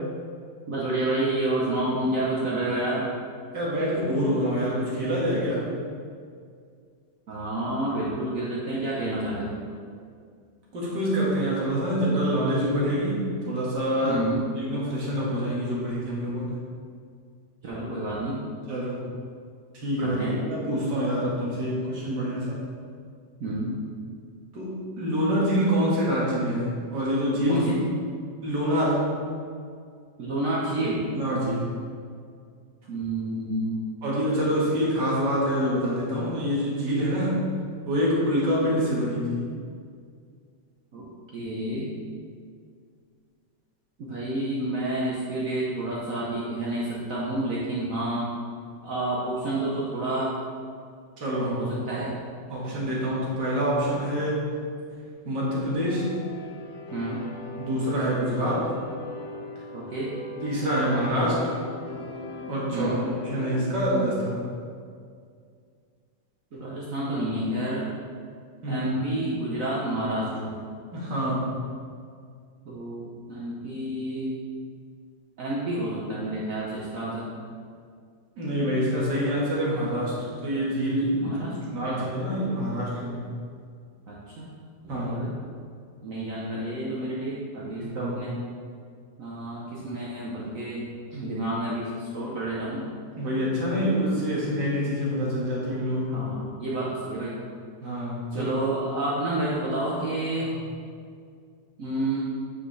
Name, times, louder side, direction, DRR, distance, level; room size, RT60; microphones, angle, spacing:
voice 1, 0.7-3.1 7.3-9.5 14.0-14.4 17.6-18.4 20.0-20.4 23.4-23.8 27.5-27.8 30.2-31.0 32.9-33.8 40.9-41.1 41.3-41.9 44.0-48.3 48.8-50.3 51.5-52.1 56.9-57.2 59.7-60.1 62.7-63.0 66.5-67.9 68.7-70.5 72.6-74.4 75.4-77.2 81.2-82.0 84.1-84.5 84.8-85.3 86.0-88.3 89.2-90.8 91.1-92.8 96.1-97.4 98.3-100.5 101.8-102.2, right 1 dB, 55° right, -6 dB, 1.2 m, -29 dB
voice 2, 3.5-5.7 10.7-13.2 13.5-14.2 14.6-16.6 18.7-19.0 19.7-22.6 24.5-27.7 28.4-29.0 31.1-31.7 34.0-37.4 37.9-39.5 51.2-52.1 52.5-54.5 55.3-56.1 57.6-58.8 60.4-61.5 62.5-63.0 63.2-64.4 68.6-68.9 70.9-71.6 78.4-81.4 81.7-83.3 84.9-85.2 87.8-88.2 93.2-96.3 97.8-98.5 100.4-100.5, equal, 70° right, -6 dB, 2.3 m, -26 dB
sound 1, 55.8-63.6, left 3 dB, 70° left, 0.6 m, -39 dB
8.8 x 4.8 x 3.3 m, 2.2 s
omnidirectional pair, 2.0 m